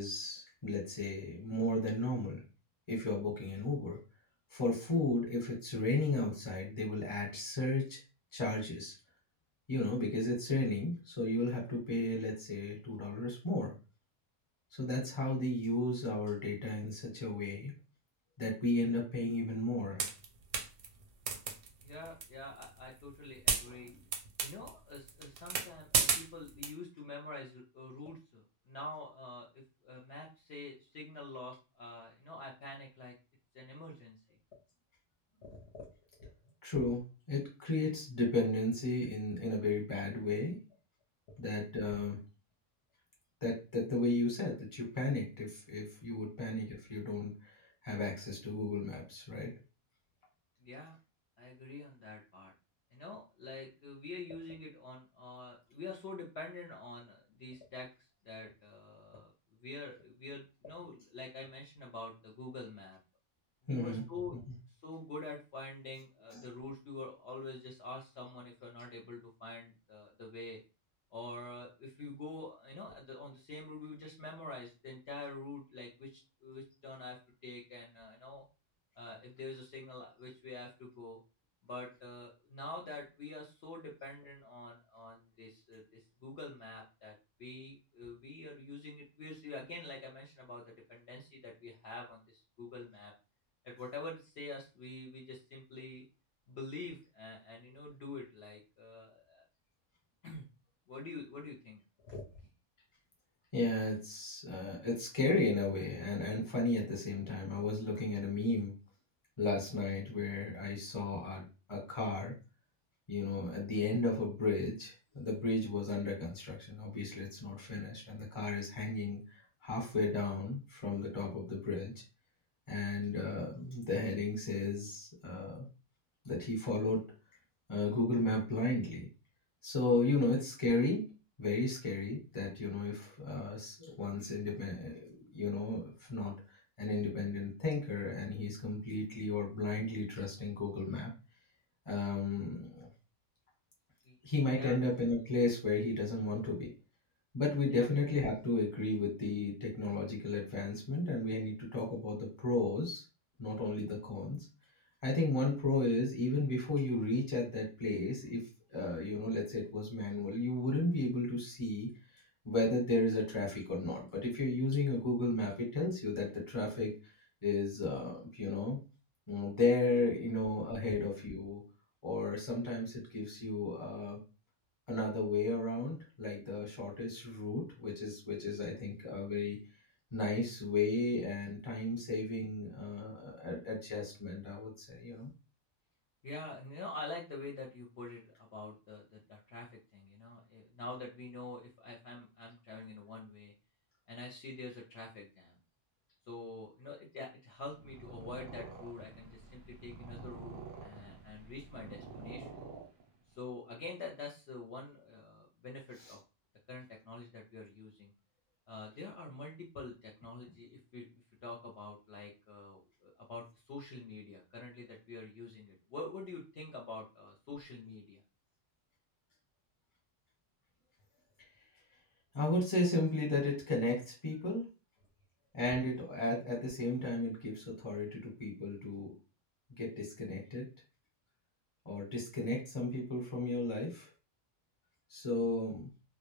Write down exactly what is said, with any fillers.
is, let's say, more than normal if you're booking an Uber. For food, if it's raining outside, they will add surge charges, you know, because it's raining, so you will have to pay, let's say, two dollars more. So that's how they use our data in such a way that we end up paying even more. Yeah, yeah, I, I totally agree. You know, uh, sometimes uh, people used to memorize uh, routes. Now, uh, if uh, maps say signal lost, uh, you know, I panic like it's an emergency. True, it creates dependency in, in a very bad way that uh, that that the way you said that you panicked if if you would panic if you don't have access to Google Maps, right? Yeah, I agree on that part. You know, like uh, we are using it on, uh, we are so dependent on uh, these techs that uh, we are, we are, you know, like I mentioned about the Google map. We were Hmm. so, so good at finding uh, the routes. We were always just ask someone if you're not able to find the, the way. Or uh, if you go, you know, at the, on the same route, we would just memorize the entire route, like which which turn I have to take, and uh, you know, uh, if there is a signal, uh, which way I have to go. But uh, now that we are so dependent on on this uh, this Google map, that we uh, we are using it, we're see- again, like I mentioned about the dependency that we have on this Google map, that whatever they say us, we we just simply believe, and, and you know, do it like uh, what do you what do you think? Yeah, it's uh, it's scary in a way and and funny at the same time. I was looking at a meme last night where I saw a, a car, you know, at the end of a bridge. The bridge was under construction. Obviously, it's not finished, and the car is hanging halfway down from the top of the bridge. And uh, the heading says uh, that he followed uh, Google Map blindly. So, you know, it's scary, very scary that, you know, if uh, s- one's independent, you know, if not an independent thinker and he's completely or blindly trusting Google Map, um, Y- he might yeah, end up in a place where he doesn't want to be. But we yeah, definitely have to agree with the technological advancement and we need to talk about the pros, not only the cons. I think one pro is even before you reach at that place, if uh, you know, let's say it was manual, you wouldn't be able to see whether there is a traffic or not. But if you're using a Google Map, it tells you that the traffic is, uh, you know, mm, there, you know, ahead of you, or sometimes it gives you uh, another way around, like the shortest route, which is which is I think a very nice way and time saving uh, a- adjustment, I would say, you know. yeah, and, you know, I like the way that you put it about the the, the traffic thing. You know, eh, now that we know, if if i'm i'm traveling in one way and I see there's a traffic jam, so you know, it yeah, it helped me to avoid that route. I can just simply take another route, and, and reach my destination. So again, that that's uh, one uh, benefits of the current technology that we are using. Uh, there are multiple technology, if we if we talk about like uh, about the social media currently that we are using it. What, what do you think about uh, social media? I would say simply that it connects people and it at, at the same time it gives authority to people to get disconnected or disconnect some people from your life. So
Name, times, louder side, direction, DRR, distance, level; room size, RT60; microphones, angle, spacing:
voice 1, 0.0-2.4 2.9-4.0 4.5-8.0 8.3-8.9 9.7-13.7 14.7-17.7 18.4-20.0 23.6-23.8 36.6-37.0 37.3-40.6 41.4-42.2 43.4-47.6 47.8-49.5 63.7-64.0 64.5-64.6 66.3-66.4 103.5-108.7 109.4-112.3 113.1-121.9 122.7-125.6 126.2-127.0 127.7-129.1 129.6-131.0 131.4-141.1 141.9-142.9 144.2-146.7 147.3-153.0 153.4-154.4 155.0-158.4 158.7-161.9 162.4-166.9 167.4-168.8 169.3-171.6 172.0-174.2 174.9-179.6 180.1-185.3 205.9-206.2 222.3-224.7 225.5-229.1 229.8-230.7 231.9-234.1 235.1-235.9, left 2 dB, 25° left, 0 dB, 0.9 m, -34 dB
sound 1, 20.0-20.3 20.5-20.9 21.3-22.2 22.6-22.7 23.5-24.7 24.9-25.7 25.9-26.7, right 5 dB, 90° right, 1.0 m, -32 dB
voice 2, 21.8-23.9 24.4-33.1 33.5-34.2 35.4-35.9 36.2-36.3 50.6-51.0 51.4-52.5 52.9-63.0 63.6-64.4 64.8-70.6 71.1-77.2 77.4-78.4 79.0-81.2 81.6-87.1 87.4-93.1 93.6-96.0 96.5-99.4 100.2-100.5 100.9-102.4 144.0-144.2 144.6-144.8 146.1-146.3 147.7-147.9 170.0-170.4 170.9-171.0 186.2-193.5 194.1-195.5 196.3-202.6 203.3-206.2 206.7-208.1 208.7-218.2, left 3 dB, 65° left, 0 dB, 0.8 m, -47 dB
Purr, 197.8-203.4, right 4 dB, 60° right, 0.7 m, -48 dB
2.2 x 2.1 x 2.8 m, 0.31 s
omnidirectional pair, 1.3 m